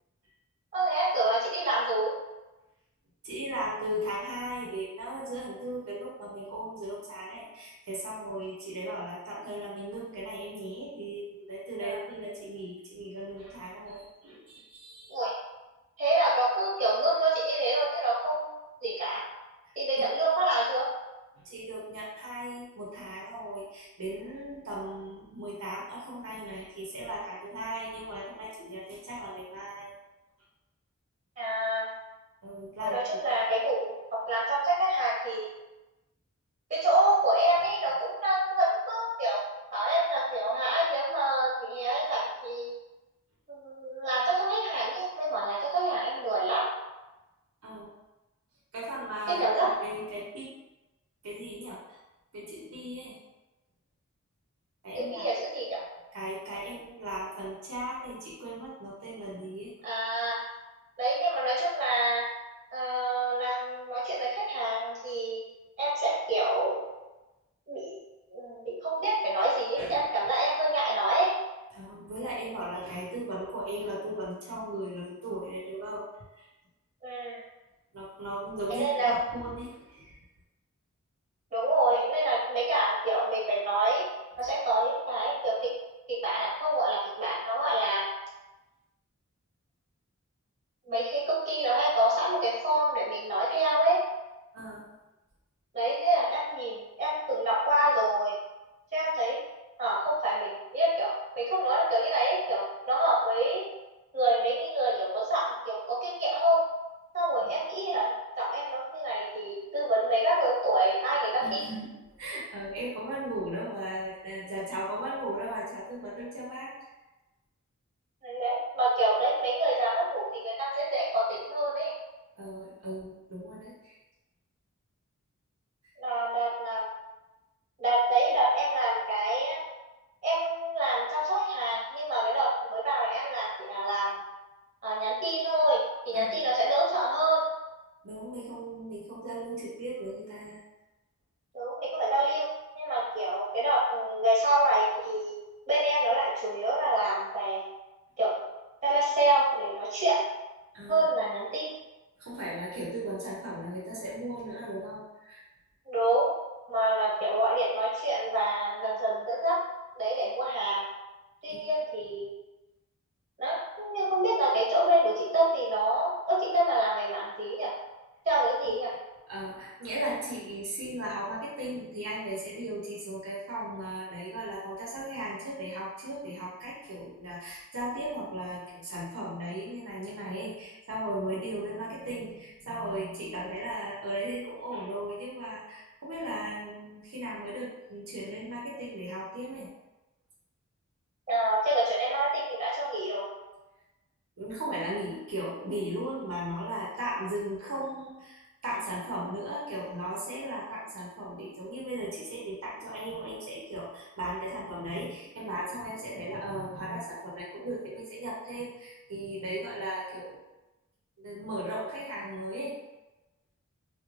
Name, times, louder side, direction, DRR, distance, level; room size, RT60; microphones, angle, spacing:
voice 1, 0.7-2.1 11.8-12.0 15.1-15.4 16.0-18.5 18.8-19.2 19.8-20.9 31.4-31.9 32.8-35.5 36.7-39.4 39.7-42.7 43.5-46.7 49.3-49.7 54.9-55.8 59.8-60.4 61.0-62.2 62.7-65.4 65.8-66.8 67.7-68.0 68.3-71.3 77.0-77.4 78.7-79.1 81.5-84.0 84.4-85.7 86.1-88.1 90.8-94.0 95.7-98.3 98.9-99.4 99.8-103.6 104.1-106.6 107.1-111.6 118.2-121.9 126.0-126.8 127.8-129.6 130.2-134.1 134.8-135.8 136.0-137.4 141.5-142.5 142.8-145.3 145.7-147.6 148.2-148.4 148.8-150.2 150.9-151.7 155.9-156.3 156.7-159.6 159.9-160.8 161.4-162.3 163.4-167.7 168.2-168.9 191.3-193.3, right 1 dB, 35° right, -6 dB, 1.0 m, -27 dB
voice 2, 3.2-15.2 20.0-20.1 21.4-30.0 32.4-33.0 37.6-37.8 47.6-47.9 48.7-50.5 51.2-51.8 52.3-53.2 54.8-55.2 56.1-59.7 69.8-70.0 71.7-76.1 76.3-76.5 77.9-80.2 94.5-94.9 107.4-107.5 111.4-116.9 122.4-124.0 136.1-136.4 138.0-140.6 150.7-151.0 152.2-155.4 161.5-161.6 169.3-189.7 194.4-210.4 211.2-212.7, right 1 dB, 80° right, -4 dB, 0.6 m, -37 dB
2.4 x 2.1 x 3.0 m, 1.0 s
head